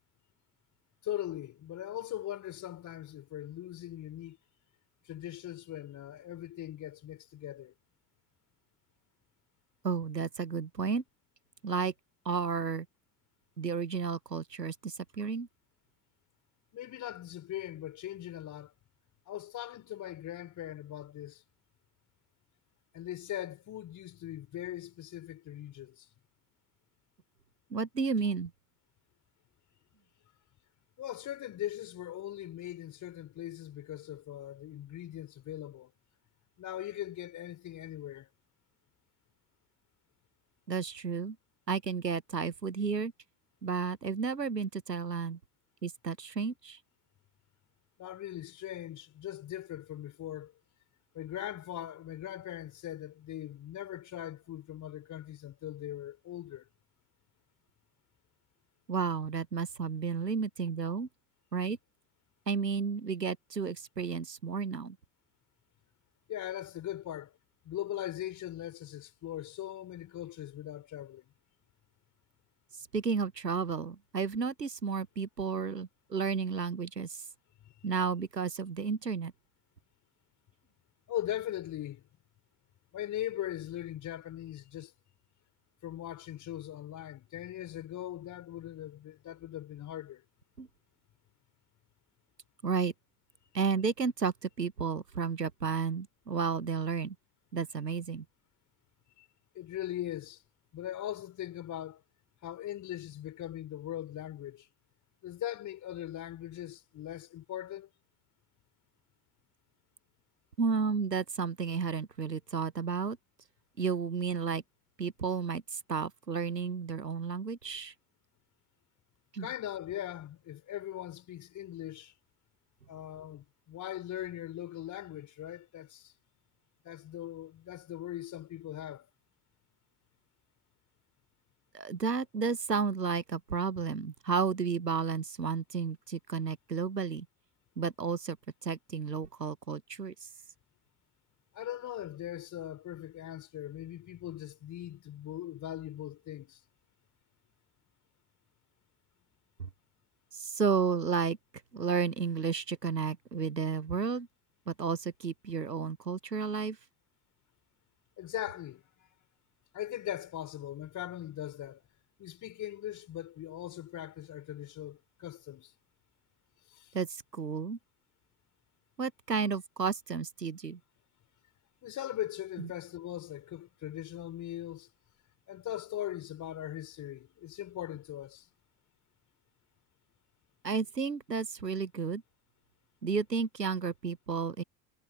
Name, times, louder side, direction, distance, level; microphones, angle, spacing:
voice 1, 1.0-4.4 5.0-7.7 16.7-18.7 19.3-21.4 22.9-26.1 31.0-35.9 36.6-38.3 48.0-50.5 51.1-56.7 66.3-67.3 67.6-71.3 81.1-82.0 82.9-84.9 85.8-90.2 99.2-99.3 99.5-100.4 100.7-102.0 102.4-104.7 105.2-107.9 119.4-122.1 122.9-126.1 126.8-129.1 141.5-146.6 158.2-158.8 159.7-161.8 162.2-165.7 166.7-166.9 171.8-174.9 175.5-178.5, left 12 dB, 35° left, 5.1 m, -40 dB
voice 2, 9.8-11.0 11.6-11.9 12.2-12.9 13.6-15.5 27.7-28.5 40.7-41.4 41.7-43.1 43.6-45.4 45.8-46.8 58.9-61.1 61.5-61.8 62.5-65.0 72.9-77.2 77.8-79.3 90.6-90.7 92.6-92.9 93.5-97.1 97.5-98.2 110.6-113.2 113.8-114.6 115.0-117.9 119.3-119.5 131.7-137.3 137.8-138.4 138.6-140.1 149.6-149.7 150.4-151.4 151.7-154.3 154.7-156.8 166.9-167.8 169.0-170.8 172.6-172.7 180.6-182.2 183.0-184.6, right 5 dB, 85° right, 1.3 m, -32 dB
figure-of-eight pair, 70°, 48 cm